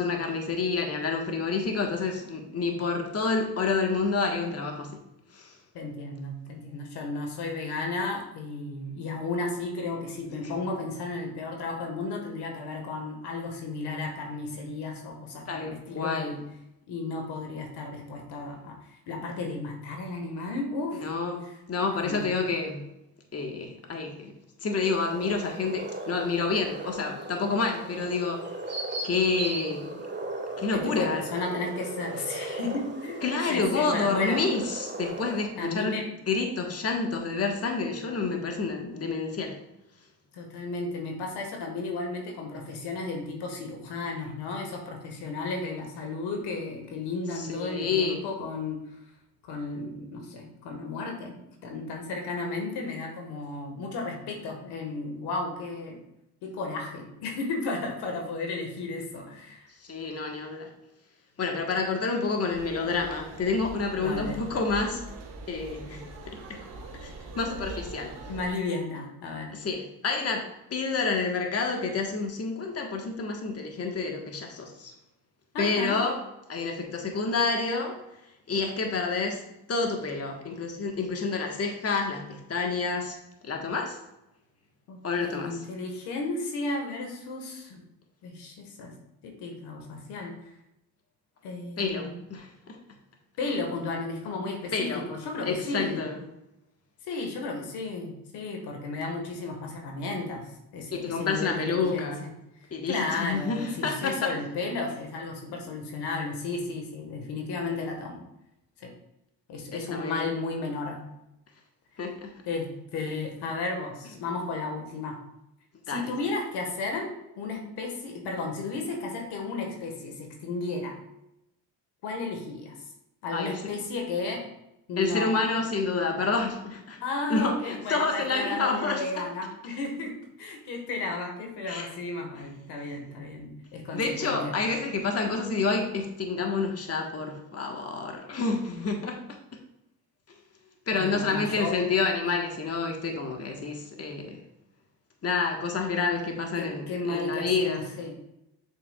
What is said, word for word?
una carnicería ni hablar un frigorífico, entonces ni por todo el oro del mundo hay un trabajo así. Te entiendo, te entiendo. Yo no soy vegana y, y aún así creo que si me pongo a pensar en el peor trabajo del mundo tendría que ver con algo similar a carnicerías o cosas tal cual. Y no podría estar dispuesta a la parte de matar al animal. Uf. No, no, por eso te digo que eh, hay, siempre digo, admiro a esa gente, no admiro bien, o sea, tampoco mal, pero digo, qué, qué locura. La persona tenés que ser. Sí. Claro, vos dormís después de escuchar me... gritos, llantos, de ver sangre, yo no me parece demencial. Totalmente, me pasa eso también igualmente con profesiones del tipo cirujanos, ¿no? Esos profesionales de la salud que, que lindan sí. todo el tiempo con, con, no sé, con la muerte tan, tan cercanamente, me da como mucho respeto en, wow, qué, qué coraje para, para poder elegir eso. Sí, no, ni hablar. Bueno, pero para cortar un poco con el melodrama, te tengo una pregunta un poco más, eh, más superficial. Más liviana. A ver. Sí, hay una píldora en el mercado que te hace un cincuenta por ciento más inteligente de lo que ya sos. Pero Ajá. hay un efecto secundario y es que perdés todo tu pelo, incluyendo las cejas, las pestañas. ¿La tomás? ¿O no la tomás? Inteligencia versus belleza estética o facial. Eh, pelo. Pelo puntualmente, es como muy específico. Pelo. Yo creo que Exacto. sí. Sí, yo creo que sí, sí, porque me da muchísimas más herramientas. Es, y te compras una peluca. Claro, si es eso el pelo, es algo súper solucionable. Sí, sí, sí, definitivamente la tomo. Sí, es, es un mal muy menor. Este, a ver vos, vamos con la última. Dale. Si tuvieras que hacer una especie, perdón, si tuvieses que hacer que una especie se extinguiera, ¿cuál elegirías? ¿Alguna Ay, especie sí. que...? El no... ser humano, sin duda, perdón. Ah, no, okay, bueno, todos en la misma bolsa. ¿Qué esperaba? ¿Qué esperaba? Sí, más mal. Está bien, está bien. Es de hecho, hay veces que pasan cosas y digo, ay, extingámonos ya, por favor. Pero no solamente en sentido de animales, sino, viste, como que decís, eh, nada, cosas graves que pasan en, en la vida. Sí.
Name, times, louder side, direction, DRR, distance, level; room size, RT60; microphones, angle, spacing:
voice 1, 0.0-5.0 5.3-5.6 10.4-10.5 15.5-16.4 21.0-21.4 21.7-22.9 23.3-24.3 24.6-28.4 29.0-30.1 30.6-31.2 33.2-36.0 36.3-39.6 47.3-48.2 59.8-60.7 61.4-65.0 65.5-66.6 66.9-68.2 69.5-74.9 75.6-76.2 76.5-78.0 78.5-79.4 79.7-83.2 83.4-84.0 85.0-85.6 91.8-92.8 94.7-95.0 95.5-96.2 100.9-102.2 102.7-104.3 109.7-110.3 112.0-112.3 115.9-116.0 123.3-123.6 125.0-127.0 127.3-129.2 131.7-131.9 133.9-139.4 140.9-144.4 145.2-147.8, left 4 dB, 40° left, 2 dB, 1.4 m, -29 dB
voice 2, 5.7-16.4 16.9-18.8 19.1-21.1 21.8-22.3 30.7-34.4 35.6-36.1 40.3-49.0 49.4-51.3 51.6-56.0 56.4-59.7 64.0-64.4 68.3-69.5 75.5-76.0 84.9-87.8 88.2-88.9 89.2-90.3 91.4-92.1 93.4-96.1 97.0-102.3 102.6-108.3 108.8-108.9 109.5-111.0 112.4-115.2 115.9-120.9 122.0-122.8 123.2-124.4 124.9-125.5 127.0-134.5 140.9-141.8 146.6-148.1, left 3 dB, 90° left, 3 dB, 1.6 m, -34 dB
sound 1, 24.8-35.4, right 2 dB, 25° right, 1.5 m, -37 dB
sound 2, 62.5-68.5, right 2 dB, 85° right, 1.4 m, -42 dB
8.1 x 7.0 x 2.4 m, 0.86 s
cardioid pair, 90°, 39 cm